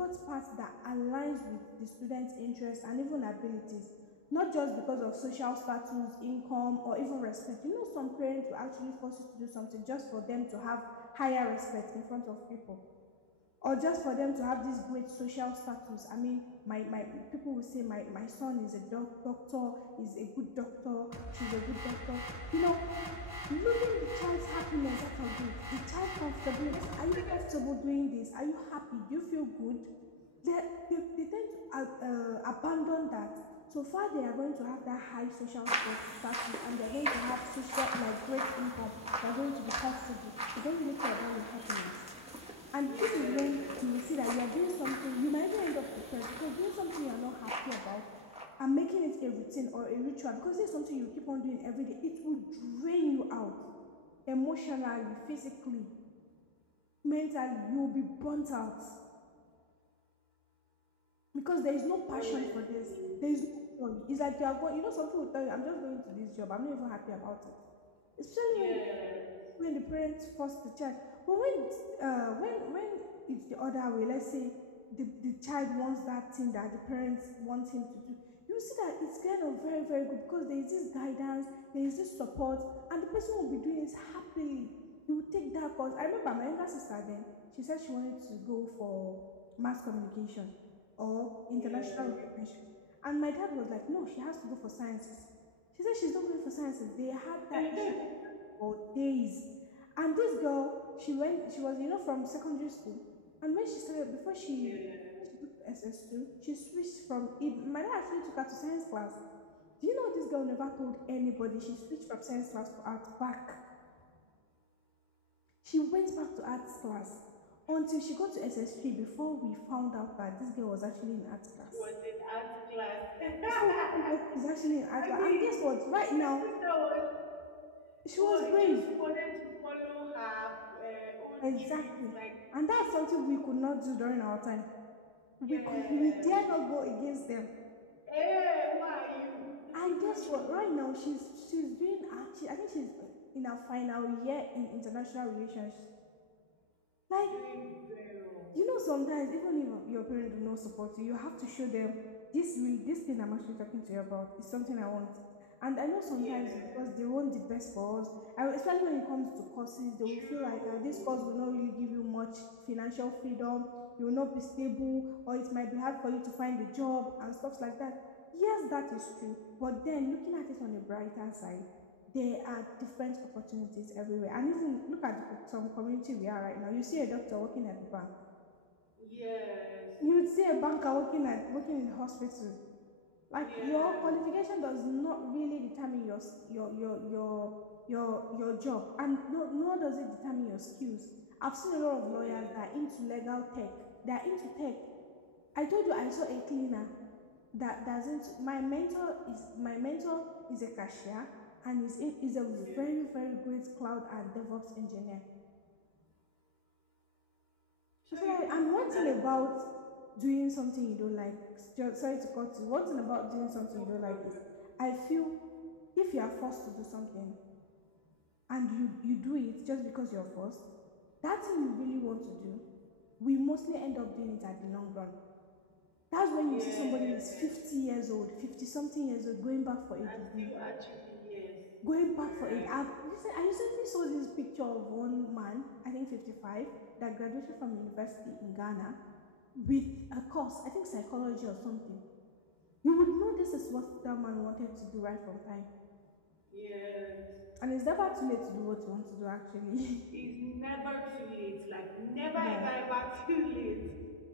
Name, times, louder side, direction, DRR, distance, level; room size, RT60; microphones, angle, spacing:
voice 1, 0.0-3.8 4.3-10.8 11.1-12.8 13.6-22.2 22.5-23.0 23.5-29.8 30.4-33.3 33.7-38.9 39.2-42.0 42.7-48.0 48.6-53.5 54.3-55.9 57.0-58.9 61.3-62.9 63.2-63.5 63.8-67.5 68.2-68.8 69.6-71.0 71.3-71.7 71.9-73.0 73.3-74.5 74.9-78.0 78.5-81.5 81.7-82.6 82.9-84.7 85.1-87.2 87.6-89.2 89.6-90.5 91.0-92.6 93.0-95.2 95.8-97.6 98.6-99.4 99.7-103.0 103.4-104.8 105.2-105.3 105.6-109.1 109.8-113.6 115.6-117.1 117.7-121.7 123.6-126.4 128.0-128.8 131.4-132.1 132.5-134.6 135.4-137.5 139.7-143.1 143.3-145.8 147.1-147.3 148.5-151.9 152.3-155.1 155.6-158.1 158.4-163.7 164.0-167.9 168.3-171.6 172.1-173.2 173.5-175.2 175.5-178.1 180.0-182.6 183.3-187.5 187.9-191.0 191.4-193.7 194.0-194.8 195.5-196.9 197.5-200.2 200.5-201.3 201.6-205.2 208.1-209.5 210.2-214.3 214.8-215.3 216.0-217.3 218.5-220.6 221.2-222.6 223.2-225.1 226.1-230.5 231.8-236.7 237.0-238.9 239.5-242.0 242.8-245.7 247.6-250.0 252.3-252.7, left 4 dB, 80° left, 5 dB, 1.4 m, -35 dB
sound 1, 21.1-27.3, equal, 15° left, 4.6 m, -42 dB
sound 2, 35.7-47.9 48.1-48.5, equal, 5° right, 2.0 m, -40 dB
voice 2, 42.9-43.8 62.1-63.2 68.5-69.3 91.5-92.2 97.5-98.1 104.6-105.1 121.7-124.2 124.9-125.6 126.2-127.0 128.2-132.3 135.4-136.4 138.1-140.6 147.3-148.5 156.1-156.8 160.1-161.2 179.0-179.9 183.4-184.1 192.0-192.5 202.5-202.9 208.1-209.2 213.7-214.4 226.4-227.5 230.0-231.6 232.2-232.7 246.5-247.3 250.1-253.9, left 2 dB, 35° left, 0 dB, 2.9 m, -38 dB
28.0 x 15.5 x 6.1 m, 2.2 s
omnidirectional pair, 1.3 m